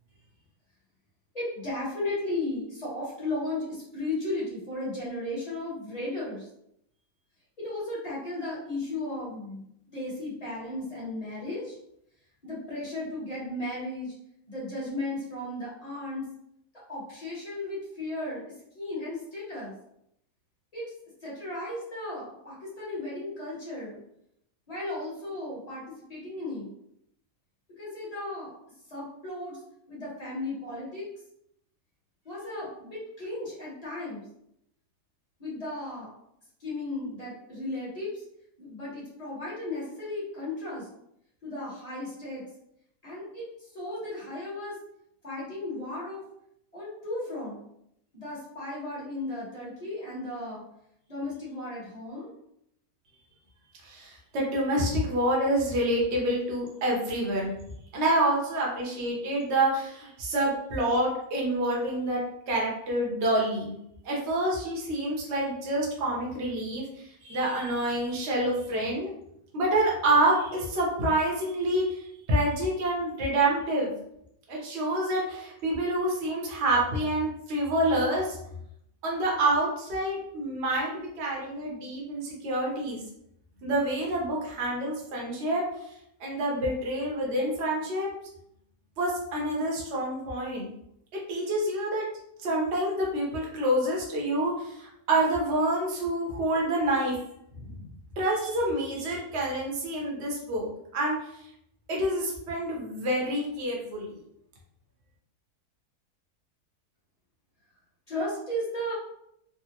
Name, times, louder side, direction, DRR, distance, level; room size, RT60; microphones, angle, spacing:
voice 1, 1.3-6.5 7.6-11.8 12.4-14.1 14.5-16.2 16.9-19.7 20.7-20.9 21.2-24.0 24.7-26.7 27.8-28.6 28.9-29.6 29.9-31.1 32.2-34.2 35.4-36.1 36.6-38.2 38.6-40.9 41.4-42.5 43.0-44.8 45.2-46.3 46.7-47.6 48.1-50.6 51.1-52.3 108.1-108.9, left 2 dB, 25° left, -8 dB, 1.2 m, -35 dB
voice 2, 53.8-57.5 57.9-63.7 64.0-66.9 67.2-69.1 69.5-73.9 74.5-78.4 79.0-83.0 83.6-85.6 86.2-88.1 89.0-90.7 91.1-92.0 92.4-97.2 97.6-97.8 98.2-100.7 100.9-101.2 101.9-104.1, right 1 dB, 50° right, -2 dB, 1.0 m, -27 dB
3.8 x 2.1 x 2.8 m, 0.76 s
omnidirectional pair, 1.7 m